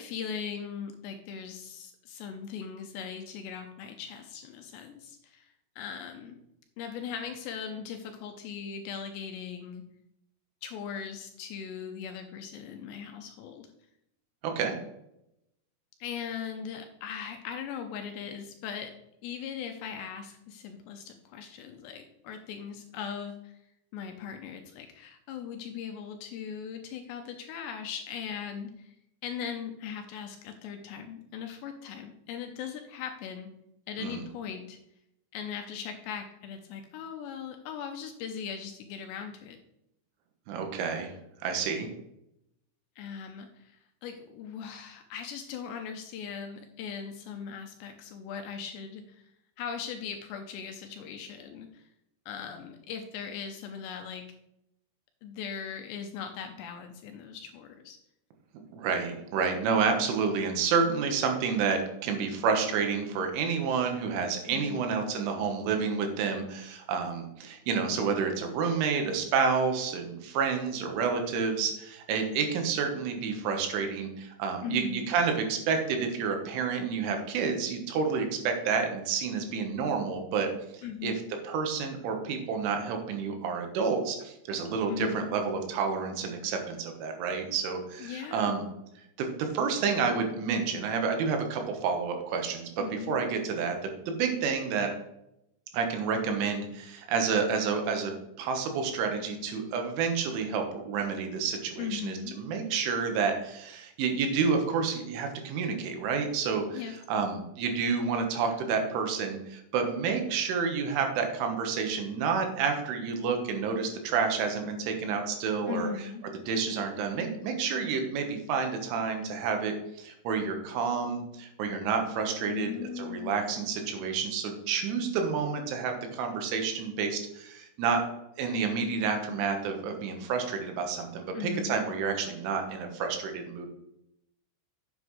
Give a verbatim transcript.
feeling like there's some things that I need to get off my chest in a sense. Um, and I've been having some difficulty delegating chores to the other person in my household. Okay. And I I don't know what it is, but even if I ask the simplest of questions, like, or things of my partner, it's like, "Oh, would you be able to take out the trash?" And and then I have to ask a third time and a fourth time, and it doesn't happen at any Mm. point, and I have to check back, and it's like, "Oh, well, oh, I was just busy. I just didn't get around to it." Okay. I see. Um, like, wh- I just don't understand in some aspects what I should, how I should be approaching a situation. Um, if there is some of that, like, there is not that balance in those chores. Right, right. No, absolutely. And certainly something that can be frustrating for anyone who has anyone else in the home living with them. Um, you know, so whether it's a roommate, a spouse, and friends or relatives, it, it can certainly be frustrating. Um, you, you Hmm. kind of expect it if you're a parent and you have kids, you totally expect that and it's seen as being normal. But if Hmm. the person or people not helping you are adults, there's a little Hmm. different level of tolerance and acceptance of that, right? So, Yeah. um, the the first thing I would mention, I have I do have a couple follow-up questions, but before Hmm. I get to that, the the big thing that I can recommend as a as a as a possible strategy to eventually help remedy this situation is Hmm. to make sure that you, you do, of course, you you have to communicate, right? So Yes. um, you do want to talk to that person, but make sure you have that conversation not after you look and notice the trash hasn't been taken out still, or Hmm. or the dishes aren't done. Make make sure you maybe find a time to have it where you're calm, where you're not frustrated. It's a Mm. relaxing situation, so choose the moment to have the conversation based not in the immediate aftermath of, of being frustrated about something, but pick a time Hmm. where you're actually not in a frustrated mood.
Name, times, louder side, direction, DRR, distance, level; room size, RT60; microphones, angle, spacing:
voice 1, 0.0-6.4 6.8-9.8 10.6-13.7 16.0-18.9 19.2-23.5 23.9-28.9 29.2-33.5 33.9-34.8 35.3-39.6 43.0-49.2 49.6-51.8 52.3-54.2 55.2-58.0 64.5-64.9 74.6-75.1 80.8-81.2 84.9-85.4 88.0-88.7 92.8-93.1 101.8-102.4 106.7-107.0 115.7-116.2 122.5-123.4 131.3-131.8, left 7 dB, 85° left, 5 dB, 2.6 m, -39 dB
voice 2, 14.4-14.7 34.0-34.2 40.5-41.1 41.4-41.9 58.7-80.5 80.7-81.1 81.4-88.6 89.2-94.9 95.7-128.0 128.4-133.7, right 5 dB, 80° right, 4 dB, 3.7 m, -29 dB
9.4 x 7.8 x 3.2 m, 0.82 s
omnidirectional pair, 5.5 m